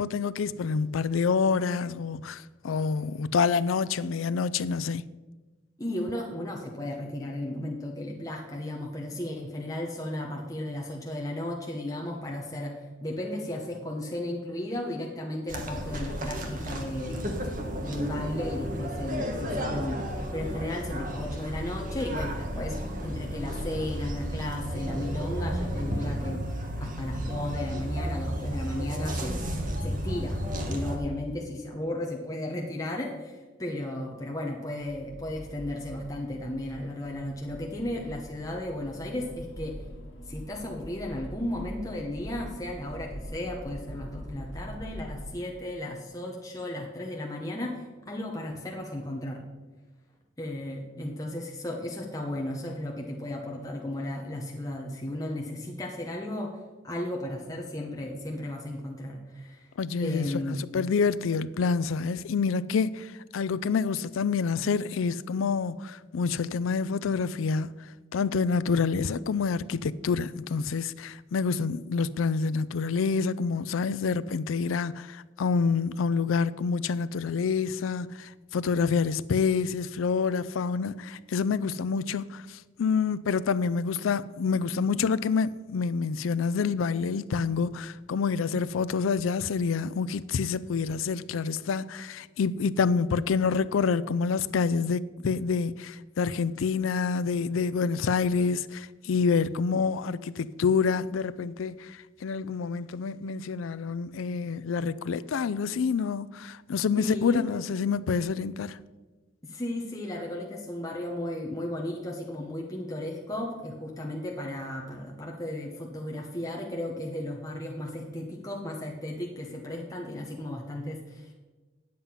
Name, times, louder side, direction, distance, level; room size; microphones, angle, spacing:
voice 1, 0.0-5.1 59.8-67.7 68.1-108.8, left 5 dB, 85° left, 0.4 m, -27 dB
voice 2, 5.8-17.4 17.8-20.0 20.3-26.4 26.8-29.5 29.8-30.4 30.7-39.8 40.3-49.5 50.4-56.6 56.8-59.7 60.0-60.7 107.0-107.4 109.4-121.3, left 1 dB, 15° left, 1.0 m, -35 dB
sound 1, 15.5-31.0, equal, 40° right, 1.3 m, -33 dB
Accelerating revving vroom, 34.8-45.3, equal, 65° left, 1.5 m, -43 dB
9.5 x 7.7 x 5.6 m
head